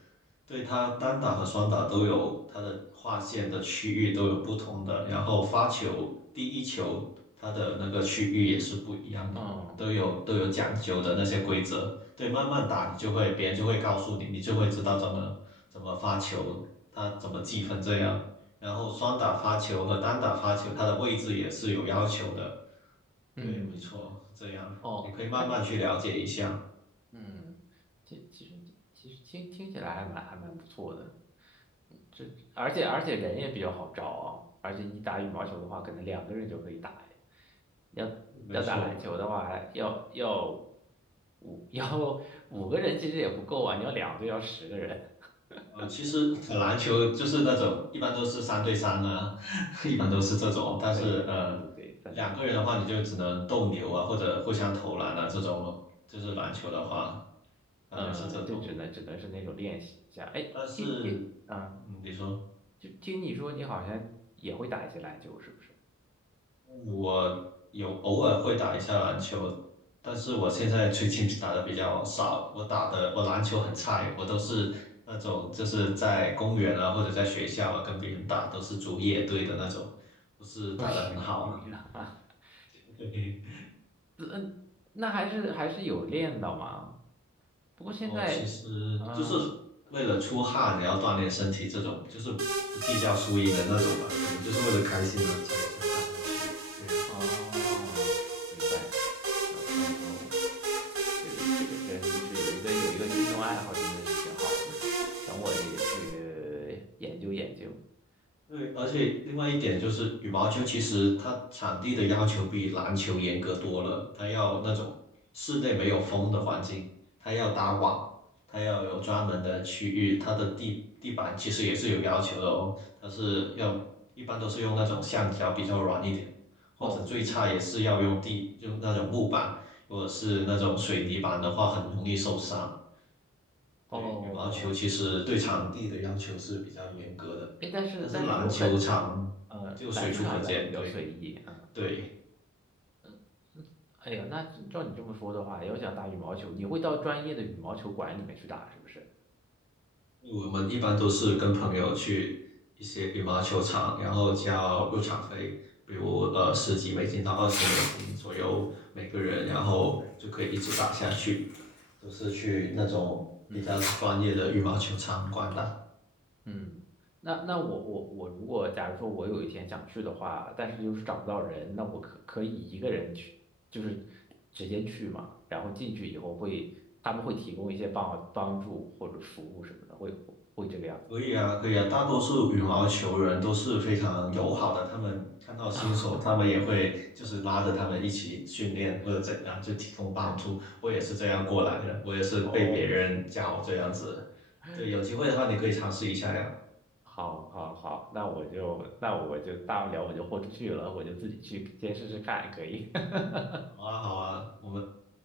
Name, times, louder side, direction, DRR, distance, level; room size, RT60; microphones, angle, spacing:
voice 1, 0.5-6.1 6.3-7.0 7.4-9.4 9.8-11.9 12.2-15.3 15.7-16.6 16.9-18.2 18.6-22.5 23.4-24.7 25.2-26.6 38.4-38.9 45.7-51.6 52.1-55.7 56.1-57.2 57.9-58.6 60.5-61.2 61.8-62.4 66.7-67.4 67.7-69.5 70.0-79.9 80.4-81.6 83.0-83.7 88.0-89.5 89.9-92.4 92.7-96.5 96.8-97.0 108.5-114.9 115.3-116.8 117.2-118.0 118.5-120.7 121.0-123.8 124.2-126.3 126.8-132.7 133.9-137.5 138.0-139.3 139.8-140.9 141.7-142.1 150.2-152.3 152.8-155.5 155.9-159.9 160.2-161.4 162.0-163.2 163.5-165.7 181.1-194.2 194.7-196.5 203.8-204.8, left 2 dB, 30° left, -4 dB, 1.0 m, -30 dB
voice 2, 9.3-9.8 23.4-23.9 24.8-25.1 25.4-25.5 27.1-27.5 28.1-28.6 29.0-31.1 31.4-31.6 32.1-32.3 32.5-37.1 37.9-38.1 38.5-40.6 41.4-45.0 45.5-45.9 50.7-52.5 58.0-60.5 60.7-61.2 61.5-61.7 62.8-64.1 64.4-65.5 80.8-81.1 81.4-82.1 82.4-82.7 84.2-84.5 84.9-87.0 87.8-88.6 89.0-89.5 97.1-98.1 98.5-98.9 99.5-100.3 101.2-104.8 105.3-107.8 126.8-127.4 133.9-134.7 137.6-138.8 139.5-141.6 143.0-143.2 143.5-143.6 144.0-149.0 163.5-163.8 166.5-166.8 167.2-173.3 173.7-174.2 174.5-176.7 177.0-180.2 180.6-181.0 185.7-186.2 190.2-190.3 190.9-191.1 192.4-192.8 194.6-194.9 197.1-203.6, right 1 dB, 5° right, 1 dB, 0.4 m, -36 dB
sound 1, 92.4-106.1, right 2 dB, 65° right, 1.0 m, -32 dB
Tearing, 157.4-158.4 159.8-159.9 160.4-161.1 161.5-161.6 162.3-162.4 163.6-163.9 164.3-164.4 165.3-165.5, left 3 dB, 55° left, 1.0 m, -31 dB
5.2 x 2.6 x 2.4 m, 0.70 s
head